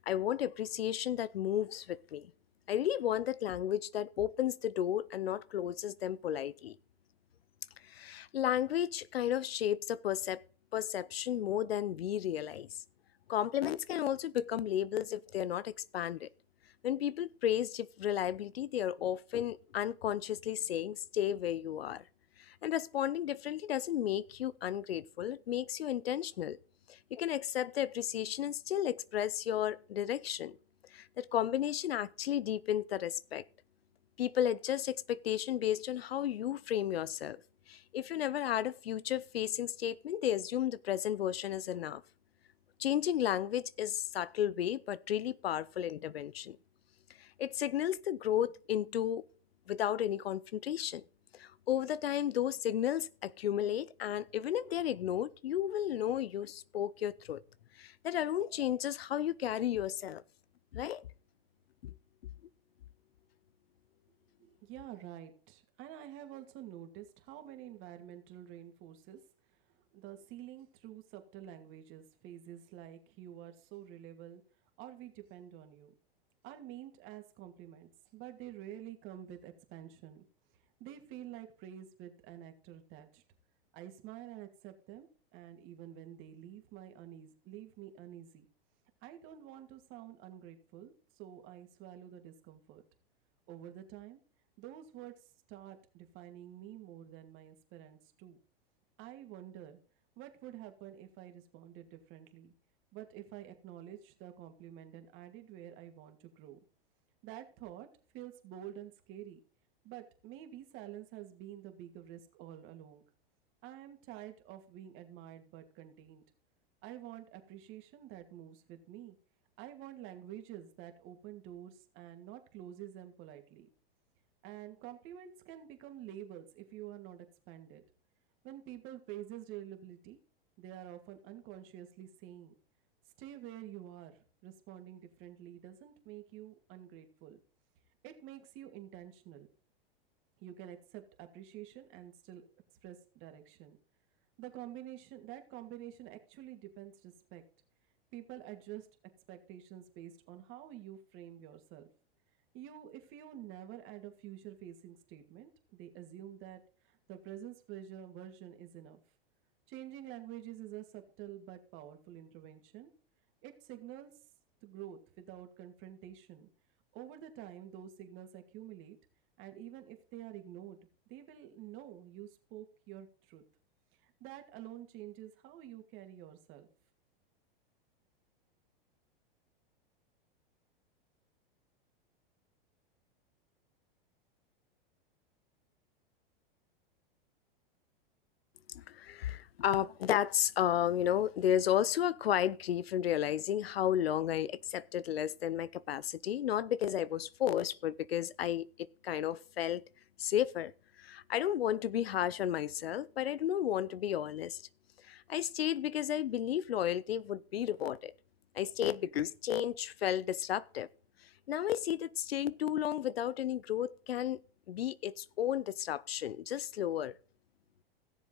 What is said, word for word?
I want appreciation that moves with me. I really want that language that opens the door and not closes them politely. Language kind of shapes the percep- perception more than we realize. Compliments can also become labels if they are not expanded. When people praise dif- reliability, they are often unconsciously saying, stay where you are. And responding differently doesn't make you ungrateful, it makes you intentional. You can accept the appreciation and still express your direction. That combination actually deepens the respect. People adjust expectation based on how you frame yourself. If you never add a future facing statement, they assume the present version is enough. Changing language is subtle way but really powerful intervention. It signals the growth into without any confrontation. Over the time, those signals accumulate, and even if they are ignored, you will know you spoke your truth. That alone changes how you carry yourself, right? Yeah, right. And I have also noticed how many environmental reinforces the sealing through subtle languages, phrases like you are so reliable or we depend on you, are meant as compliments, but they rarely come with expansion. They feel like praise with an actor attached. I smile and accept them, and even when they leave my uneasy, leave me uneasy. I don't want to sound ungrateful, so I swallow the discomfort. Over the time, those words start defining me more than my aspirants do. I wonder what would happen if I responded differently. What if I acknowledged the compliment and added where I want to grow? That thought feels bold and scary, but maybe silence has been the bigger risk all along. I am tired of being admired but contained. I want appreciation that moves with me. I want languages that open doors and not closes them politely. And compliments can become labels if you are not expanded. When people praises reliability, they are often unconsciously saying, stay where you are. Responding differently doesn't make you ungrateful. It makes you intentional. You can accept appreciation and still express direction. The combination that combination actually depends respect. People adjust expectations based on how you frame yourself. You if you never add a future facing statement, they assume that the present version version is enough. Changing languages is a subtle but powerful intervention. It signals the growth without confrontation. Over the time, those signals accumulate, and even if they are ignored, they will know you spoke your truth. That alone changes how you carry yourself. Uh, that's, um, you know, there's also a quiet grief in realizing how long I accepted less than my capacity, not because I was forced, but because I it kind of felt safer. I don't want to be harsh on myself, but I do not want to be honest. I stayed because I believed loyalty would be rewarded. I stayed because change felt disruptive. Now I see that staying too long without any growth can be its own disruption, just slower.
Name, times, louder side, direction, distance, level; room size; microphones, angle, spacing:
voice 1, 0.1-2.3 2.7-6.8 7.8-10.4 10.7-12.7 13.3-16.3 16.8-22.0 22.5-26.6 26.9-30.6 30.9-33.4 34.2-37.4 37.7-42.0 42.8-46.6 47.2-49.2 49.7-51.0 51.4-57.4 57.8-60.2 60.7-61.1 61.8-61.9 188.7-198.7 199.0-199.8 200.2-200.7 201.0-204.6 205.1-208.1 208.5-210.9 211.5-214.4 214.7-217.1, left 11 dB, 85° left, 0.6 m, -33 dB
voice 2, 64.4-69.2 69.9-74.4 74.8-75.9 76.4-80.2 80.8-83.2 83.7-85.1 85.3-88.5 89.0-92.8 93.5-94.2 94.6-98.4 99.0-99.8 100.2-102.5 102.9-106.6 107.2-107.9 108.1-109.4 109.8-113.0 113.6-116.2 116.8-119.2 119.6-123.7 124.4-127.8 128.4-130.2 130.6-132.5 133.2-137.4 138.0-139.5 140.4-142.5 142.8-143.8 144.4-147.4 148.1-148.9 149.3-151.9 152.5-159.0 159.7-162.9 163.4-164.1 164.6-166.5 166.9-169.0 169.4-170.8 171.1-173.4 174.0-176.7, right 12 dB, 45° right, 2.5 m, -49 dB
16.5 x 7.1 x 4.0 m
hypercardioid pair, 115°, 30 cm